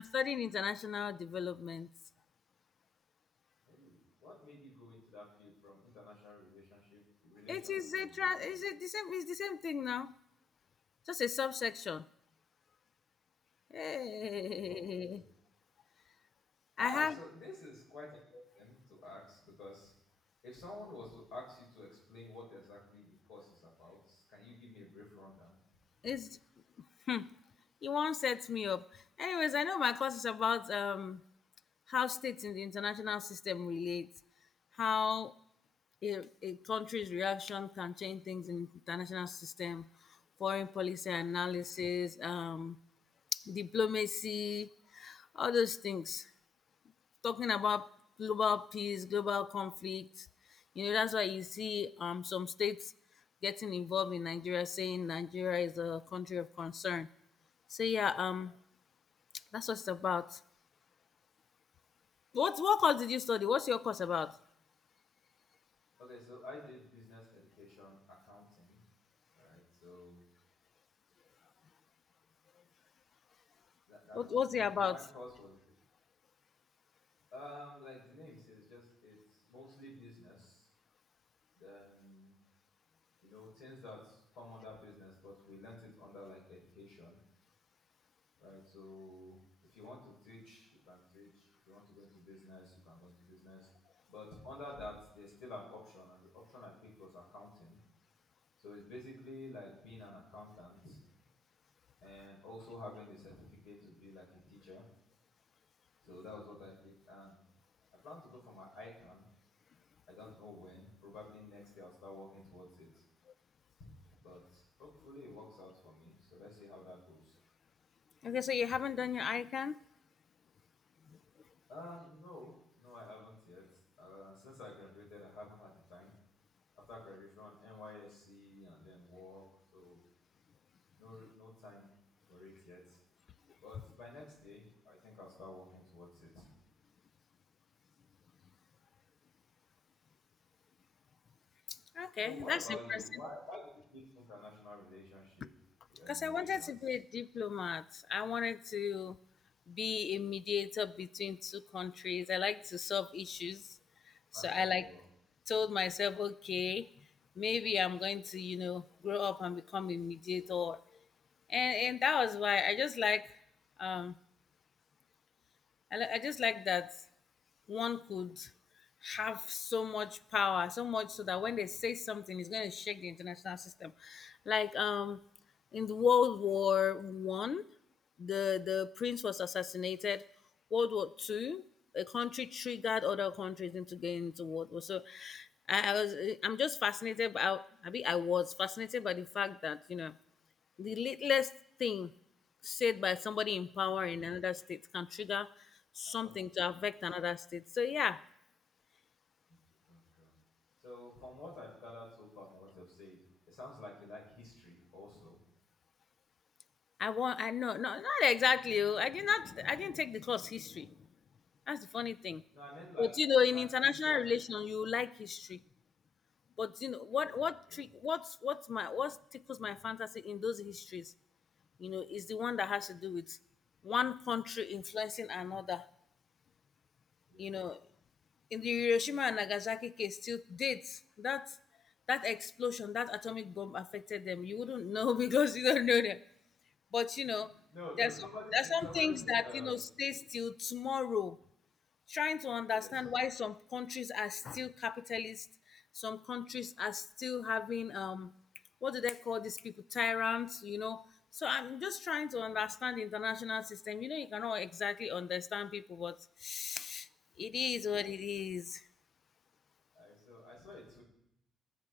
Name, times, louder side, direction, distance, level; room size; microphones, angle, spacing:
voice 1, 0.0-1.9 7.5-10.1 11.1-12.1 13.7-15.2 16.8-17.1 26.0-26.4 27.1-27.3 27.8-28.8 29.2-31.2 31.9-34.1 34.8-35.3 36.0-39.9 40.4-42.8 43.3-46.3 47.2-47.9 48.2-50.3 50.8-52.9 53.4-57.1 57.7-58.6 59.5-60.4 62.3-64.4 74.2-75.0 118.2-119.8 142.0-143.0 146.1-149.2 149.7-153.8 154.3-154.8 155.5-156.9 157.4-160.8 161.5-163.4 163.8-164.2 165.9-167.0 167.7-168.5 169.0-175.2 175.7-177.6 178.2-180.2 180.7-181.6 181.9-190.2 190.8-191.5 191.8-192.1 192.6-195.5 196.0-198.2 207.0-210.9 211.7-212.4 213.0-215.6 216.6-221.1 221.8-223.4 223.8-225.9 227.4-227.8 228.5-231.6 232.1-236.2 236.9-237.5 238.0-238.1 238.5-241.4 242.1-245.5 245.7-248.3 248.8-251.0 251.3-257.1 257.4-258.8, left 7 dB, 45° left, 0.4 m, -35 dB
voice 2, 3.6-8.5 14.3-15.2 16.8-19.9 20.4-25.6 41.4-41.6 66.0-68.8 69.4-70.2 73.9-75.6 77.3-80.7 81.6-82.4 83.2-87.2 88.4-89.4 89.7-93.7 94.1-97.8 98.6-101.0 102.0-104.8 106.0-107.4 108.0-109.3 110.1-113.0 114.2-117.3 121.7-123.6 124.0-126.1 126.9-129.4 129.7-130.0 131.0-131.9 132.3-133.0 133.6-136.4 142.2-143.6 143.9-145.5 145.9-146.7 154.3-155.0 169.1-169.2 193.9-194.2 196.0-196.3 199.5-199.6 199.9-200.3 200.8-203.2 203.5-205.4 212.5-213.1 213.5-213.7 214.0-214.2 217.2-217.4 217.7-217.8 227.3-227.5 237.4-239.8 242.7-243.1 252.3-252.6 257.7-257.9 259.9-261.0, left 2 dB, 80° left, 5.6 m, -51 dB
20.0 x 7.3 x 4.8 m
cardioid pair, 135°, 0 cm